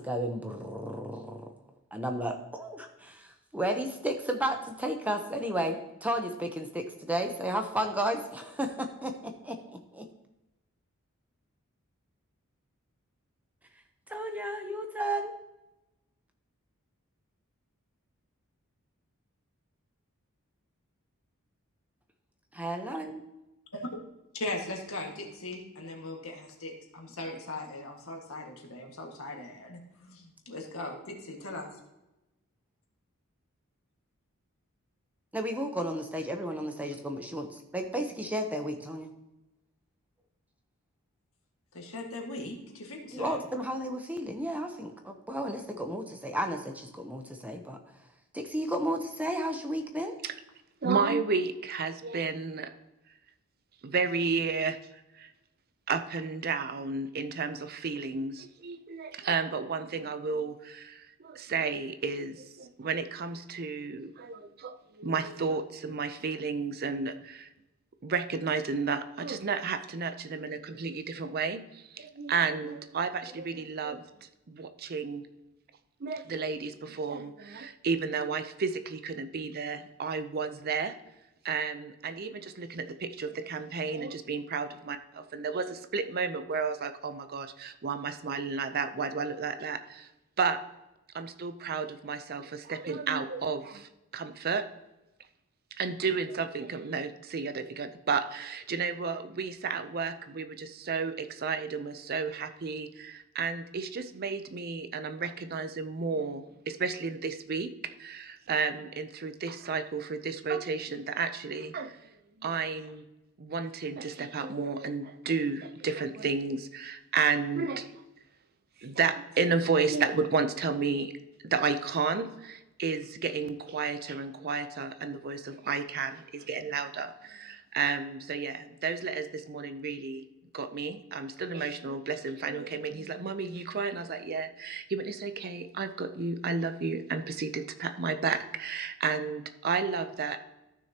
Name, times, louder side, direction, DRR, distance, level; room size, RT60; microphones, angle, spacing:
voice 1, 0.0-1.5 1.9-9.6 9.9-10.1 14.1-15.3 22.5-23.2 35.3-39.1 43.1-47.8 48.3-50.2, right 1 dB, 5° right, 4 dB, 0.7 m, -33 dB
voice 2, 24.3-31.7 41.7-43.4, left 2 dB, 65° left, 2 dB, 1.8 m, -39 dB
voice 3, 50.8-52.7 53.8-54.8 55.2-55.3 55.9-67.5 68.0-74.0 74.5-75.3 76.0-80.9 81.4-90.1 90.4-90.6 91.1-94.7 95.8-112.0 112.4-113.0 113.4-118.0 118.8-121.1 121.4-130.3 130.5-140.4, right 5 dB, 45° right, 11 dB, 0.5 m, -32 dB
14.5 x 6.2 x 2.9 m, 0.97 s
head